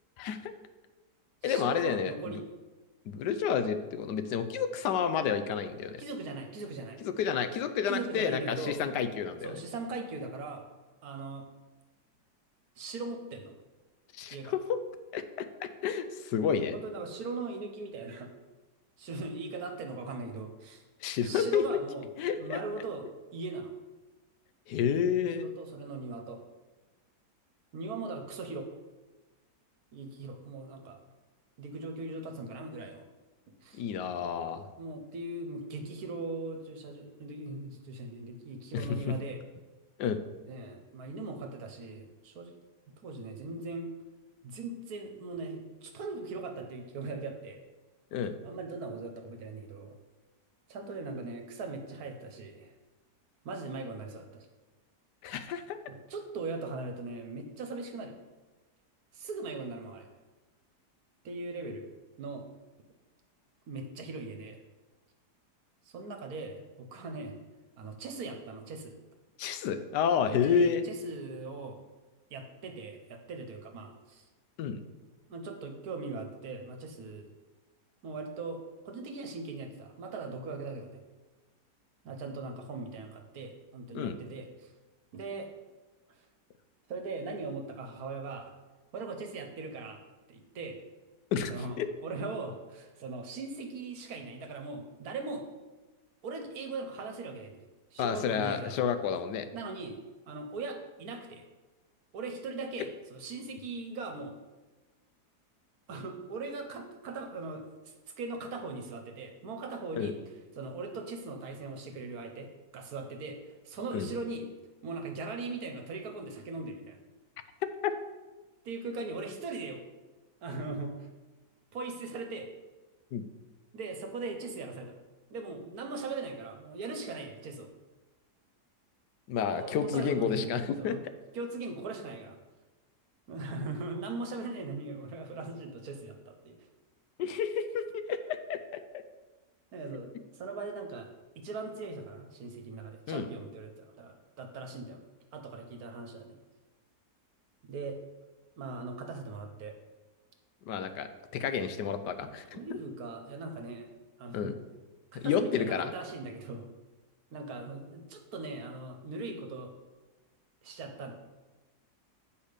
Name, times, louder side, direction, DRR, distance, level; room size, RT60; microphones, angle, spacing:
voice 1, 0.2-0.5 1.4-2.4 3.1-6.0 7.0-9.5 14.1-14.8 15.1-16.8 21.0-21.8 22.2-22.6 24.7-25.5 33.7-34.6 38.7-39.1 40.0-40.2 48.1-48.3 55.2-55.8 69.4-70.8 74.6-74.8 83.9-84.2 91.3-91.5 91.8-91.9 98.0-99.5 110.0-110.1 113.9-114.1 117.6-117.9 123.1-123.3 129.3-131.0 137.2-138.8 143.1-143.3 150.6-151.1 151.3-152.8 154.3-154.5 155.1-155.9, left 7 dB, 90° left, 10 dB, 1.3 m, -30 dB
voice 2, 1.4-2.4 6.0-7.0 7.9-8.8 9.4-10.7 11.0-11.5 12.8-13.5 14.3-14.5 16.7-18.3 19.0-20.8 21.2-22.1 22.4-23.1 23.3-23.7 25.4-26.4 27.7-28.8 29.9-31.0 31.6-33.0 33.6-33.8 34.8-39.4 40.5-42.5 43.0-43.9 44.4-47.6 48.4-50.0 50.7-52.7 53.4-54.5 55.9-58.2 59.1-60.1 61.2-61.9 62.2-62.4 63.7-64.6 65.8-67.3 67.8-68.9 70.2-71.8 72.3-74.2 75.3-77.3 78.0-81.0 82.0-84.7 85.1-85.5 86.9-88.5 88.9-90.0 90.3-90.8 91.5-95.4 96.2-97.6 97.9-98.8 99.5-100.0 100.3-101.4 102.1-104.3 105.9-110.2 110.5-114.5 114.8-117.0 118.6-119.8 120.4-121.1 121.7-122.5 123.7-124.9 125.3-127.7 129.6-131.0 131.3-132.4 133.3-136.7 139.7-141.1 141.3-145.0 145.3-146.4 147.6-148.0 148.6-149.7 152.2-153.9 154.2-154.5 155.1-156.7 157.3-159.7 160.6-161.2, right 3 dB, 65° right, 5 dB, 1.3 m, -40 dB
8.2 x 5.4 x 5.0 m, 1.2 s
omnidirectional pair, 1.8 m